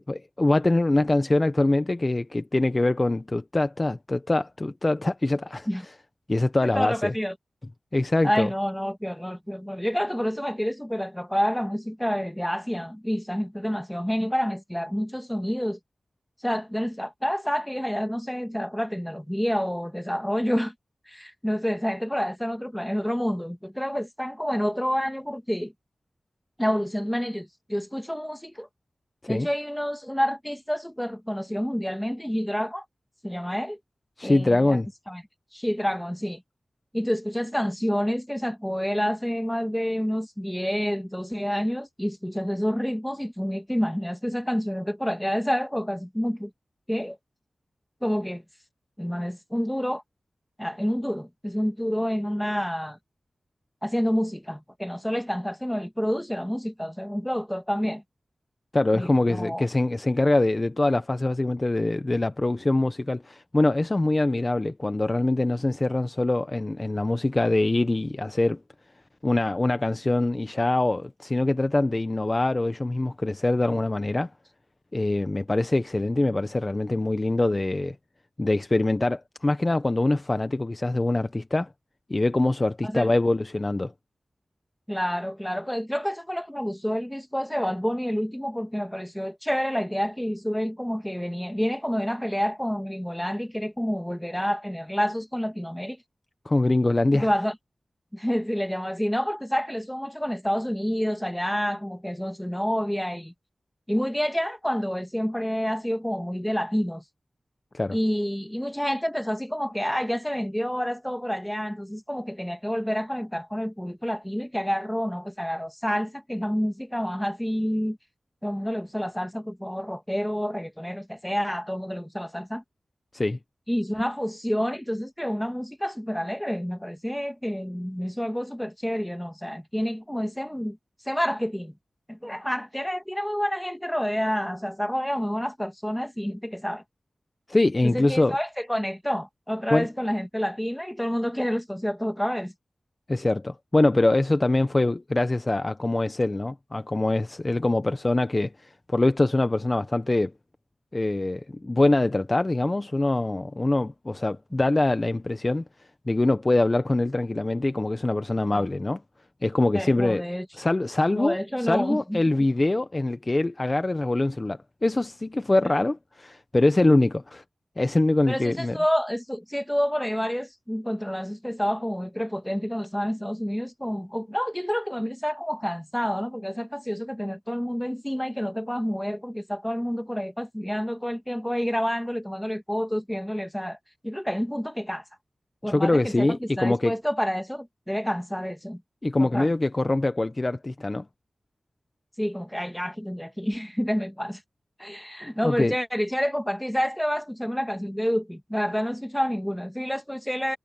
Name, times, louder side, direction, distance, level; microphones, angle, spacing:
voice 1, 0.0-5.7 6.3-7.1 7.9-8.5 29.3-29.5 34.2-34.9 58.7-68.6 69.2-74.3 74.9-77.9 78.4-81.7 82.1-83.9 96.4-97.3 107.7-108.0 123.1-123.4 137.5-138.4 139.7-139.9 143.1-150.3 150.9-155.6 156.1-159.0 159.4-160.2 160.6-167.4 167.8-168.8 185.6-186.9 189.0-191.0 195.4-195.7, left 2 dB, 30° left, 0.8 m, -24 dB
voice 2, 6.6-7.3 8.2-15.8 16.4-20.7 21.1-25.7 26.6-28.7 29.3-32.9 33.2-33.8 34.2-34.8 35.1-35.2 35.5-36.4 36.9-46.5 46.9-47.2 48.0-48.4 49.0-50.0 50.6-53.0 53.8-58.0 58.9-59.7 82.8-83.1 84.9-96.0 97.1-97.6 98.1-103.3 103.9-107.0 107.9-118.0 118.4-122.6 123.7-130.8 131.1-131.7 132.1-136.8 137.8-142.5 158.5-158.6 159.7-160.5 161.1-162.2 165.6-165.7 168.3-183.8 184.0-185.0 185.6-188.8 189.2-189.5 192.2-194.4 194.8-200.6, equal, 5° left, 2.0 m, -28 dB
wide cardioid pair, 95°, 0 cm